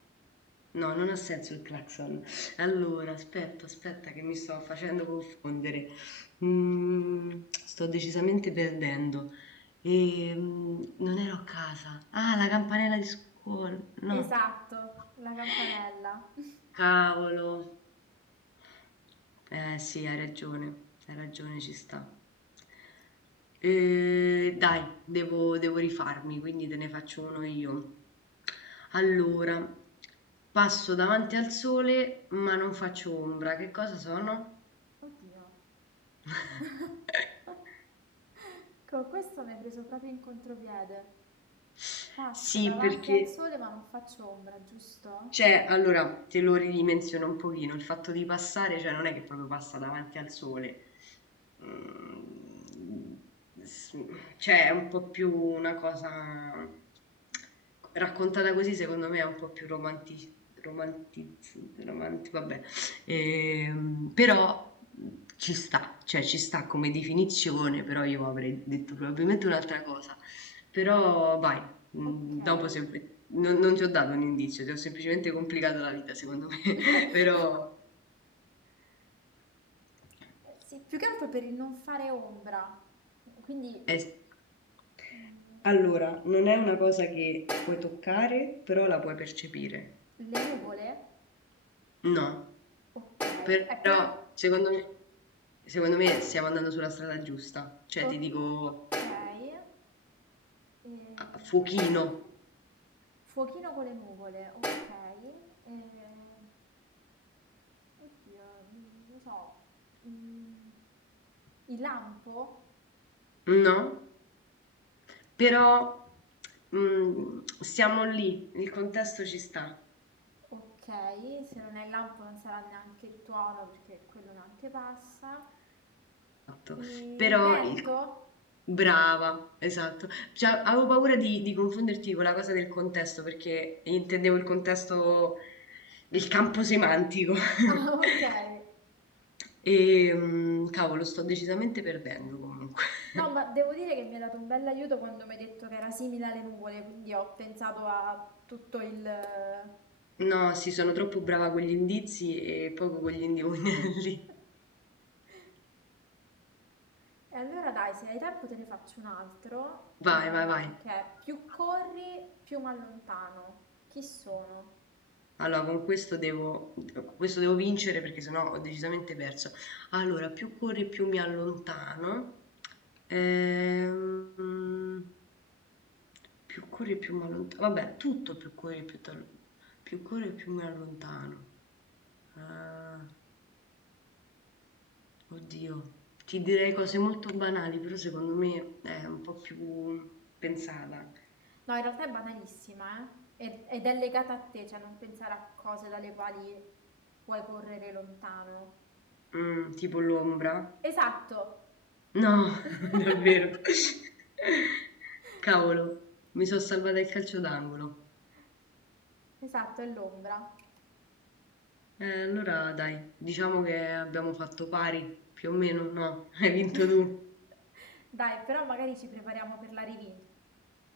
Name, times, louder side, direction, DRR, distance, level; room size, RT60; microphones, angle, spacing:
voice 1, 0.7-9.6 9.8-13.2 13.5-14.3 15.4-15.8 16.7-17.7 18.6-18.8 19.5-20.7 21.1-22.1 22.8-22.9 23.6-27.9 28.5-29.7 30.5-34.5 36.3-36.6 37.1-37.2 37.7-37.8 41.8-43.3 45.3-50.7 51.0-51.1 51.6-53.2 53.6-56.7 57.9-60.3 60.6-64.6 64.9-71.7 71.9-73.0 73.3-77.6 83.9-84.1 85.0-85.3 85.6-89.8 92.0-92.4 93.5-94.1 94.4-94.9 95.7-98.8 101.2-102.1 113.5-114.0 115.1-115.9 116.7-119.7 126.7-127.8 128.7-138.3 139.4-143.2 150.2-154.2 160.0-160.7 165.4-172.2 173.1-175.0 176.5-178.4 178.6-179.2 179.9-181.4 182.4-183.1 185.3-185.9 186.3-190.1 190.4-191.1 199.3-200.7 202.1-204.0 204.4-205.9 206.3-207.9 212.0-215.1 215.4-217.1, left 3 dB, 60° left, 8 dB, 0.8 m, -29 dB
voice 2, 14.1-14.9 15.2-16.5 35.0-35.5 36.6-36.9 37.5-37.6 38.3-41.1 42.2-45.3 72.0-72.9 76.7-77.5 80.4-82.7 83.4-83.8 85.1-85.6 90.2-91.0 92.9-94.1 98.0-98.2 99.0-99.7 100.8-101.7 103.4-106.5 108.0-109.5 110.0-110.7 111.7-112.5 120.5-125.4 126.8-128.1 137.6-138.6 143.1-148.2 148.5-149.7 153.7-153.9 155.3-155.5 157.3-163.5 163.9-164.7 191.7-193.1 193.4-196.6 197.3-198.7 200.8-201.5 202.6-203.4 205.2-205.5 208.3-208.4 209.4-210.5 216.7-217.0 217.7-220.2, right 2 dB, 50° right, 5 dB, 1.5 m, -37 dB
sound 1, 87.5-88.0 90.3-90.9 93.2-93.7 96.1-96.6 98.9-99.4 101.8-102.3 104.6-104.8, equal, 10° left, 2.1 m, -36 dB
10.5 x 9.1 x 3.8 m, 0.63 s
head